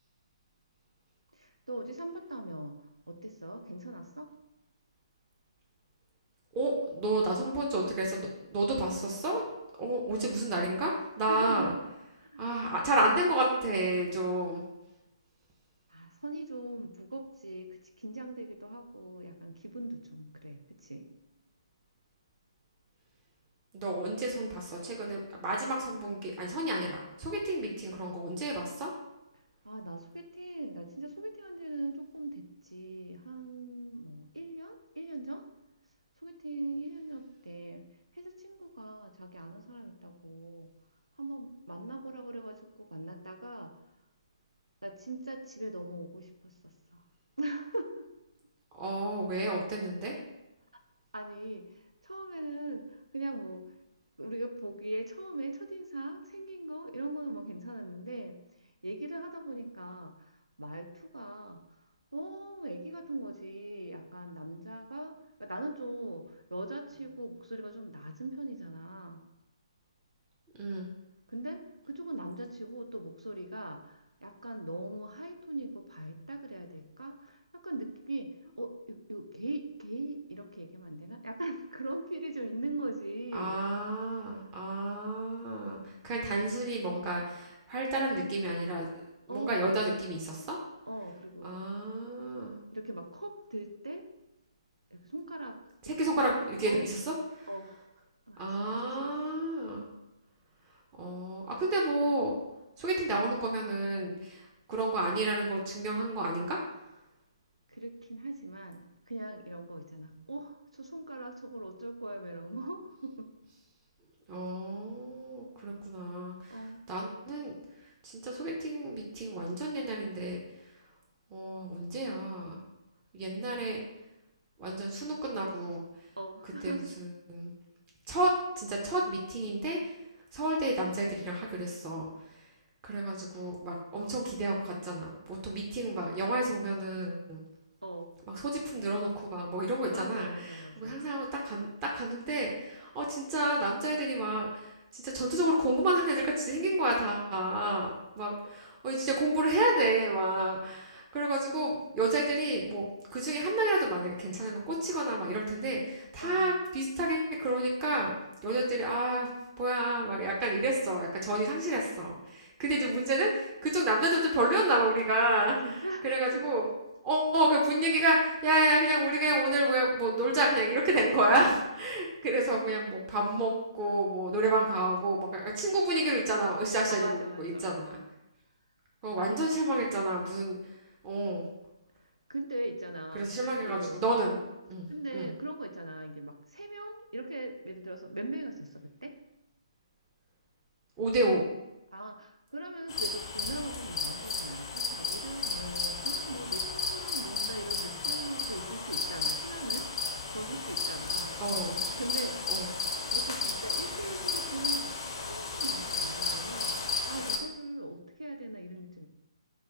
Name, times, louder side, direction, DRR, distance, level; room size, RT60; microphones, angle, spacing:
voice 1, 1.3-2.8 3.1-4.3 11.3-11.8 12.2-12.4 15.9-21.1 29.6-35.4 36.2-37.9 38.2-40.7 41.2-43.7 44.8-46.7 47.4-48.1 51.1-51.7 52.0-53.7 54.2-58.4 58.8-60.1 60.6-61.6 62.1-65.1 65.4-69.2 71.3-71.6 71.9-78.3 78.6-83.6 89.3-89.9 90.9-91.6 92.7-94.0 94.9-95.6 95.8-96.2 96.7-96.9 97.5-97.8 98.3-99.4 107.7-113.3 116.5-116.8 126.2-127.0 134.0-134.2 137.8-138.1 139.9-141.0 146.8-147.0 156.2-156.5 165.4-166.5 174.7-174.8 176.9-177.9 179.2-179.4 182.3-184.1 184.9-189.2 191.9-199.9 200.3-201.4 201.9-202.4 203.1-204.9 205.2-206.7 207.1-209.1, right 1 dB, 85° right, 6 dB, 0.4 m, -40 dB
voice 2, 6.5-9.5 9.8-11.7 12.4-14.6 23.7-28.9 48.7-50.2 70.6-70.9 83.3-88.9 89.3-90.6 91.4-92.6 95.8-97.5 98.4-99.9 101.0-102.3 102.8-106.6 114.3-116.6 116.9-117.5 118.0-120.4 121.3-122.6 123.1-123.8 124.6-125.8 126.6-127.5 128.1-129.8 130.3-132.1 132.8-137.4 138.3-158.1 158.4-159.3 159.6-165.8 166.0-166.7 167.0-178.0 179.0-180.6 181.0-181.5 183.1-184.4 184.7-184.9 185.1-185.3 191.0-191.4 201.4-201.8 202.5-202.7, right 1 dB, 20° right, -1 dB, 0.4 m, -30 dB
sound 1, 192.9-207.4, left 4 dB, 40° left, 0.4 m, -34 dB
2.4 x 2.1 x 3.7 m, 0.94 s
figure-of-eight pair, 135°, 3 cm